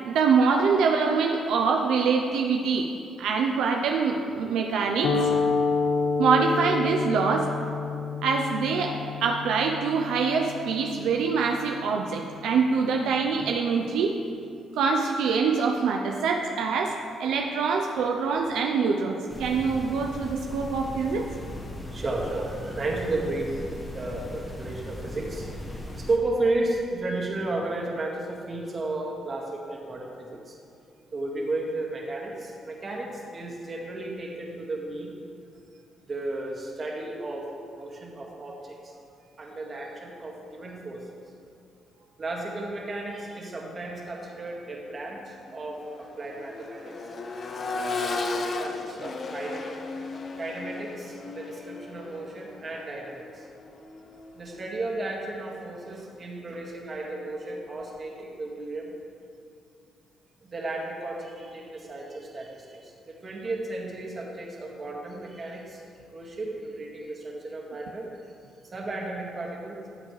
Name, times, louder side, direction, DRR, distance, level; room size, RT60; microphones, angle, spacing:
voice 1, 0.0-2.9 3.2-5.3 6.2-7.5 8.2-14.1 14.8-21.2, right 5 dB, 85° right, 1 dB, 0.6 m, -24 dB
sound 1, 5.0-13.4, left 4 dB, 85° left, 1.1 m, -30 dB
sound 2, 19.3-26.2, left 1 dB, 20° left, 1.6 m, -38 dB
voice 2, 21.6-30.6 31.1-35.1 36.1-38.9 39.4-41.1 42.2-47.1 48.6-49.8 50.4-53.5 54.4-58.9 60.4-65.8 66.1-68.1 68.7-69.8, right 2 dB, 40° right, -2 dB, 2.0 m, -33 dB
Accelerating revving vroom, 44.3-44.5 44.9-54.8 56.5-56.6, left 3 dB, 45° left, 0.7 m, -36 dB
13.5 x 7.7 x 3.3 m, 2.4 s
cardioid pair, 90°, 0 cm